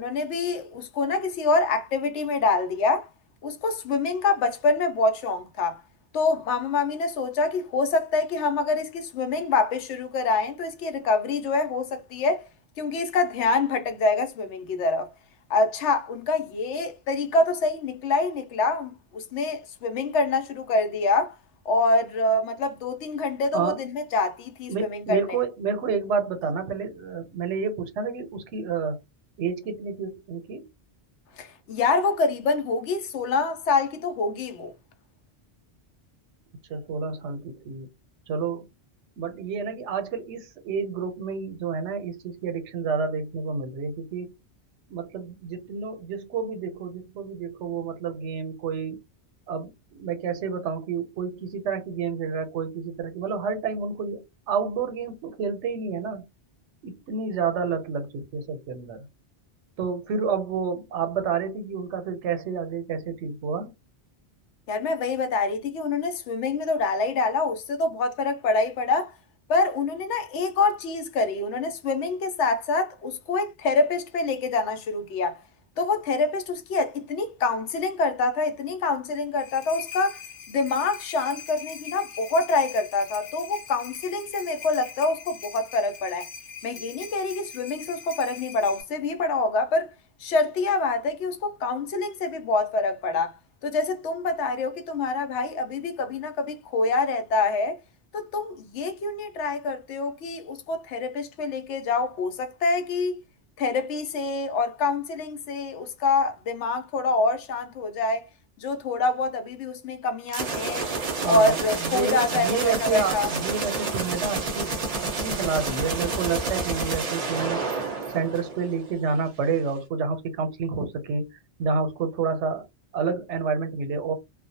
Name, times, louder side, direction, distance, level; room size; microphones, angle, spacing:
voice 1, 0.0-3.1 3.4-5.8 6.1-12.4 12.8-15.1 15.5-21.4 21.7-25.4 31.4-34.7 64.7-69.1 69.5-75.4 75.8-80.2 80.5-86.3 86.6-89.9 90.2-93.3 93.6-97.8 98.1-103.2 103.6-108.2 108.6-110.9 111.3-113.3, left 3 dB, 85° left, 0.9 m, -26 dB
voice 2, 24.7-29.0 29.4-30.6 36.7-37.9 38.3-38.7 39.2-44.3 44.9-49.0 49.5-56.2 56.8-59.1 59.8-63.7 111.2-114.7 115.0-117.6 118.1-121.3 121.6-122.7 122.9-124.1, right 5 dB, 90° right, 0.9 m, -29 dB
sound 1, 79.1-88.8, left 6 dB, 60° left, 0.7 m, -42 dB
sound 2, 110.3-118.9, right 3 dB, 45° right, 0.5 m, -29 dB
2.3 x 2.1 x 2.6 m
omnidirectional pair, 1.2 m